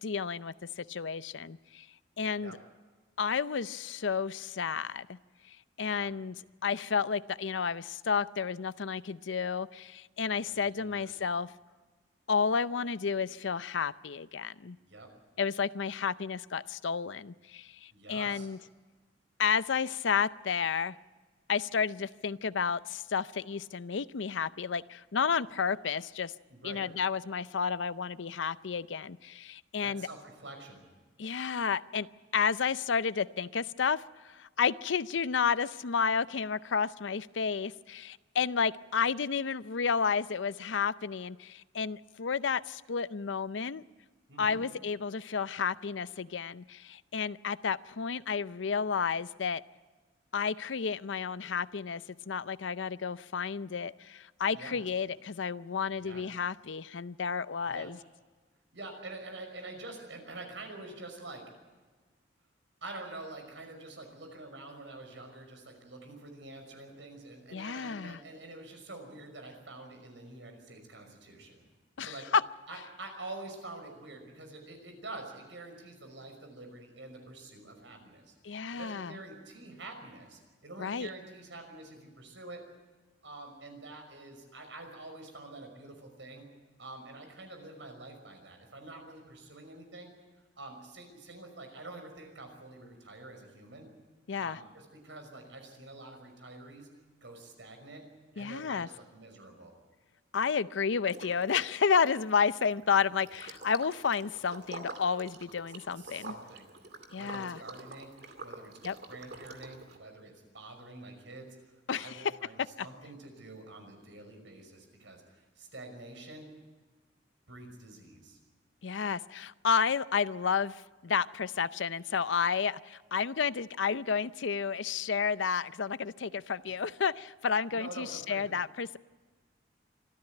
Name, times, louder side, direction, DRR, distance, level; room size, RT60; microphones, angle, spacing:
voice 1, 0.0-1.9 2.2-2.6 3.2-5.2 5.5-11.5 12.3-14.8 15.4-18.6 19.4-21.0 21.5-26.3 26.6-30.1 31.2-32.1 32.3-43.8 44.4-49.6 50.3-58.0 67.5-68.2 72.0-72.4 78.4-79.2 80.8-81.1 94.3-94.6 98.4-98.9 100.3-106.3 107.1-107.6 108.8-109.0 111.9-112.3 112.8-112.9 118.8-129.0, left 6 dB, 85° left, 16 dB, 0.6 m, -31 dB
voice 2, 5.8-6.1 10.3-11.1 14.8-15.1 17.9-18.5 26.5-26.8 29.8-30.9 44.3-44.6 54.5-54.8 55.9-56.2 57.7-57.9 58.7-61.4 62.8-71.7 72.0-72.3 72.7-78.3 78.7-82.6 83.2-86.4 86.8-90.1 90.6-93.9 94.4-96.9 97.2-98.1 98.4-99.7 106.0-106.7 107.2-116.5 117.5-118.4 127.7-128.5, right 2 dB, 80° right, 4 dB, 5.7 m, -47 dB
Liquid, 101.1-101.7 102.0-110.0, right 2 dB, 60° right, 2.5 m, -47 dB
25.5 x 14.0 x 9.1 m, 1.3 s
head